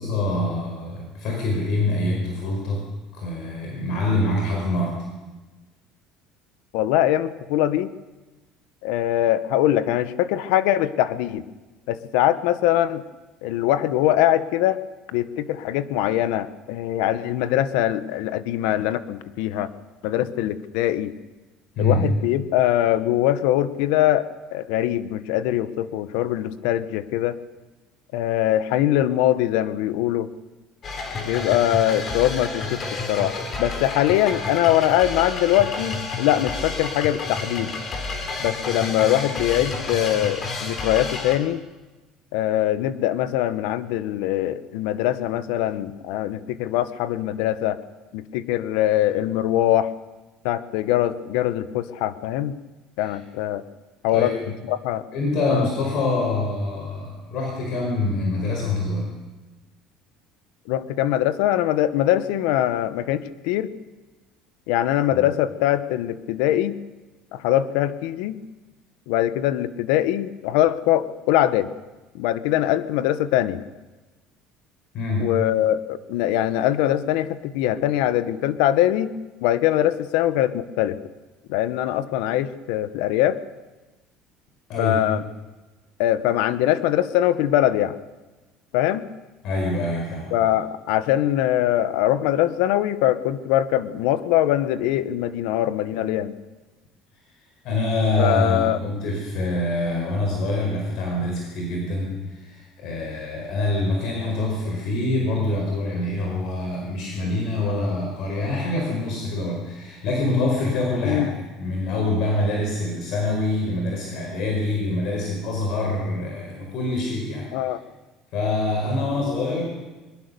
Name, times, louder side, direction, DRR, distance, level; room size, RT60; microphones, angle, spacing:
voice 1, 0.0-2.8 3.1-5.1 21.7-22.1 53.0-53.2 54.1-54.4 55.1-59.1 65.1-65.3 74.9-75.3 84.7-85.0 89.4-90.3 97.1-97.2 97.6-117.7 118.3-119.7, left 2 dB, 55° left, 0 dB, 4.8 m, -25 dB
voice 2, 6.7-7.9 8.8-11.4 11.9-13.0 13.4-14.8 15.1-19.7 20.0-21.1 21.8-24.2 24.5-27.4 28.1-30.3 31.2-33.3 33.6-37.7 38.4-41.6 42.3-47.8 48.1-49.9 50.4-52.5 53.0-53.6 54.0-54.3 54.7-55.0 55.5-55.7 60.7-63.7 64.7-66.8 67.3-68.4 69.1-71.7 72.1-73.6 75.2-79.1 79.4-81.0 81.5-83.4 84.8-85.2 86.0-88.0 88.7-89.1 90.3-96.3 98.2-98.8 111.0-111.3 117.5-117.8, left 13 dB, 85° left, 14 dB, 1.1 m, -22 dB
sound 1, 30.8-41.4, left 3 dB, 30° left, 3.4 m, -30 dB
21.5 x 21.0 x 6.9 m, 1.2 s
cardioid pair, 160°, 0 cm